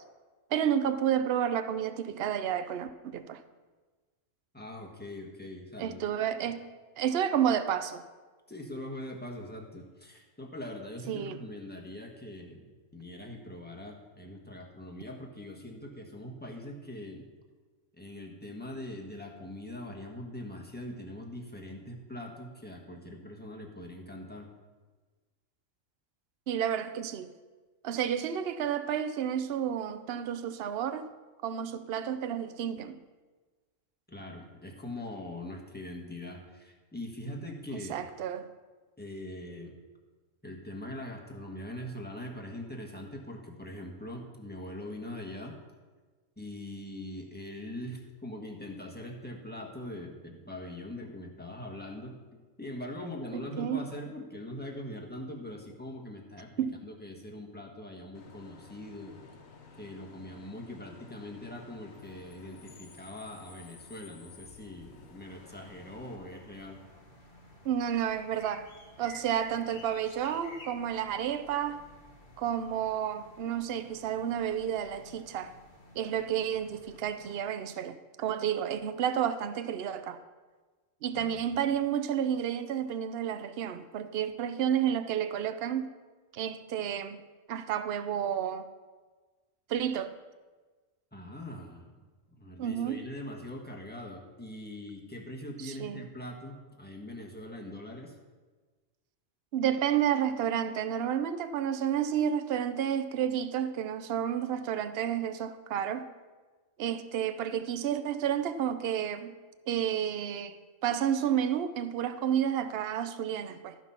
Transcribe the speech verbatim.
pero nunca pude probar la comida típica de allá de Colombia, pues. Ah, ok, ok. O sea, Estuve, es- estuve como de paso. sí, solo fue de paso, exacto. No, pero la verdad yo sí te Sí, recomendaría que vinieras y probaras en nuestra gastronomía porque yo siento que somos países que en el tema de, de la comida variamos demasiado y tenemos diferentes platos que a cualquier persona le podría encantar. y la verdad que sí. O sea, yo siento que cada país tiene su, tanto su sabor como sus platos que los distinguen. Claro, es como nuestra identidad. Y fíjate que Exacto. eh, el tema de la gastronomía venezolana me parece interesante porque, por ejemplo, mi abuelo vino de allá y él como que intentó hacer este plato de- del pabellón del que me estabas hablando. Sin embargo, como que no lo Ok. supo hacer porque él no sabe cocinar tanto, pero sí como que me estaba explicando que ese era un plato allá muy conocido, que lo comían mucho y prácticamente era como el que identificaba a Venezuela. No sé si me lo exageró o es real. No, no, es verdad. O sea, tanto el pabellón como las arepas, como, no sé, quizá alguna bebida, la chicha, es lo que identifica aquí a Venezuela. Como te digo, es un plato bastante querido acá. Y también varían mucho los ingredientes dependiendo de la región, porque hay regiones en las que le colocan este, hasta huevo frito. Ah, oye, eso Ujú. viene demasiado cargado. ¿Y qué precio tiene este Sí. plato ahí en Venezuela en dólares? Depende del restaurante. Normalmente cuando son así restaurantes criollitos, que no son restaurantes de esos caros, este, porque aquí sí hay restaurantes como que eh, pasan su menú en puras comidas de acá zulianas, pues.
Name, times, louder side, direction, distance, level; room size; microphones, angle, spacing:
voice 1, 0.5-3.4 5.8-6.6 7.0-8.0 11.1-11.4 26.5-27.3 27.8-31.1 31.4-33.0 37.9-38.5 53.3-53.8 56.6-56.8 67.6-68.7 69.0-71.8 72.4-75.5 75.9-80.2 81.0-85.9 86.3-87.2 87.5-88.7 89.7-90.1 92.6-93.0 95.6-96.0 99.5-106.1 106.8-109.3 109.7-110.6 110.8-113.7, right 9 dB, 55° right, 0.8 m, -31 dB
voice 2, 4.5-6.0 8.5-17.3 18.0-24.5 34.1-37.9 39.0-39.8 40.4-45.6 46.4-52.2 52.6-59.2 59.8-66.8 81.1-81.4 91.1-98.1, left 1 dB, 10° left, 1.3 m, -42 dB
Bus / Idling / Screech, 58.1-66.2, left 5 dB, 85° left, 1.4 m, -53 dB
sound 1, 65.3-77.4, left 1 dB, 45° left, 1.4 m, -53 dB
13.5 x 6.0 x 5.6 m
omnidirectional pair, 1.4 m